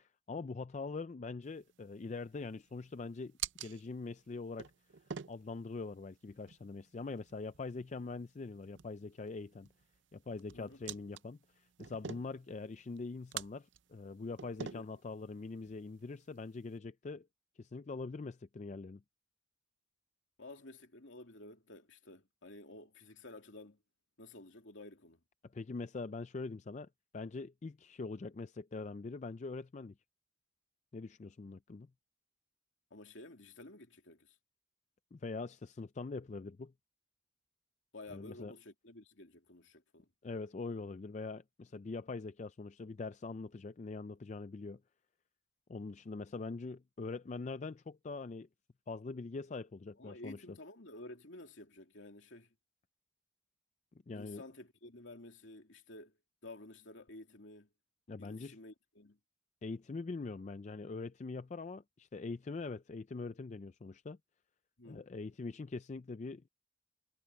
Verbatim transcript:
Ama bu hataların bence e, ileride yani sonuçta bence geleceğin mesleği olarak adlandırıyorlar belki birkaç tane mesleği ama ya mesela yapay zeka mühendisi deniyorlar. Yapay zekayı eğiten, yapay zeka training yapan. Mesela bunlar eğer işinde iyi insanlar e, bu yapay zekanın hataları minimize indirirse bence gelecekte kesinlikle alabilir mesleklerin yerlerini. Bazı mesleklerini alabilir evet de işte hani o fiziksel açıdan nasıl alacak o da ayrı konu. Ya peki mesela ben şöyle diyeyim sana. Bence ilk şey olacak mesleklerden biri bence öğretmenlik. Ne düşünüyorsun bunun hakkında? Ama şeye mi dijitale mi geçecek herkes? Veya işte sınıftan da yapılabilir bu. Bayağı Yani böyle mesela robot şeklinde birisi gelecek konuşacak falan. evet o öyle olabilir veya mesela bir yapay zeka sonuçta bir dersi anlatacak. Neyi anlatacağını biliyor. Onun dışında mesela bence öğretmenlerden çok daha hani fazla bilgiye sahip olacaklar Ama eğitim sonuçta. tamam da öğretimi nasıl yapacak yani şey Yani insan tepkilerini vermesi işte davranışlara eğitimi, ya bence ş- iletişim eğitimi. eğitimi bilmiyorum bence. Hani öğretimi yapar ama işte eğitimi evet eğitim öğretim deniyor sonuçta. Ee, Hmm. Eğitim için kesinlikle bir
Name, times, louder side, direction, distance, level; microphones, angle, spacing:
voice 1, 0.0-4.7 5.3-9.7 10.1-17.3 17.6-19.0 25.5-29.9 30.9-31.9 35.1-36.7 38.1-38.5 40.2-44.8 45.7-48.5 48.9-50.6 54.1-54.4 58.1-58.6 59.6-64.2 64.8-66.5, left 3 dB, 35° left, 0.4 m, -43 dB
Unloading Magazine, 1.4-16.8, right 8 dB, 60° right, 0.6 m, -50 dB
voice 2, 10.5-10.9 14.6-14.9 20.4-23.8 24.2-25.2 32.9-34.4 37.9-40.1 50.0-52.5 54.1-56.1 56.4-57.7 58.2-59.2 64.8-65.1, left 2 dB, 65° left, 2.9 m, -52 dB
head